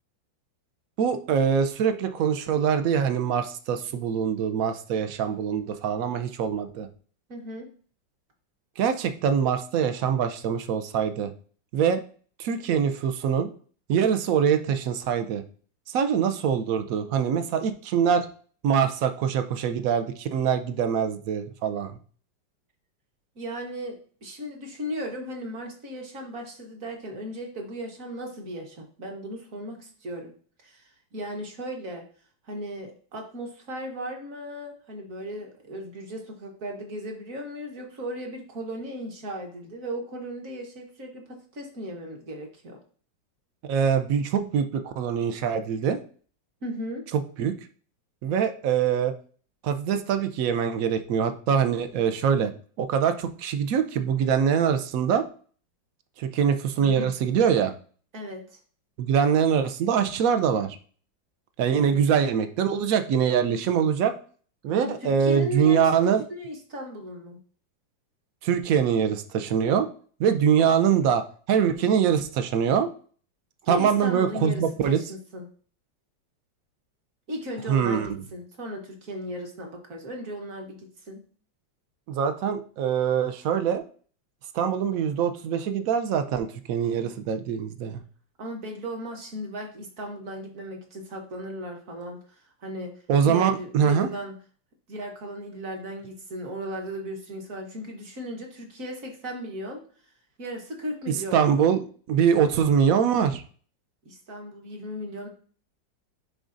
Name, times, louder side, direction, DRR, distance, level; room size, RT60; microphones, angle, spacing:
voice 1, 1.0-6.9 8.8-11.3 11.7-12.0 12.4-13.5 13.9-15.4 15.9-18.3 18.6-22.0 43.6-46.0 47.4-47.5 48.2-49.1 49.6-52.5 52.8-55.2 56.2-57.7 59.0-60.8 61.6-64.1 64.6-66.2 68.4-69.9 70.2-71.2 71.5-72.9 73.7-75.0 77.7-78.1 82.1-83.8 84.5-88.0 93.1-94.1 101.3-103.4, right 7 dB, 70° right, 9 dB, 0.8 m, -23 dB
voice 2, 7.3-7.7 23.3-30.3 30.6-32.0 32.4-42.8 46.6-47.0 56.8-57.1 58.1-58.6 61.8-62.0 64.8-65.9 66.3-67.4 73.6-75.5 77.3-81.2 88.4-94.3 94.9-99.8 100.4-101.4 104.0-105.3, equal, 50° right, 2 dB, 1.6 m, -36 dB
10.0 x 3.7 x 2.6 m, 0.43 s
omnidirectional pair, 2.1 m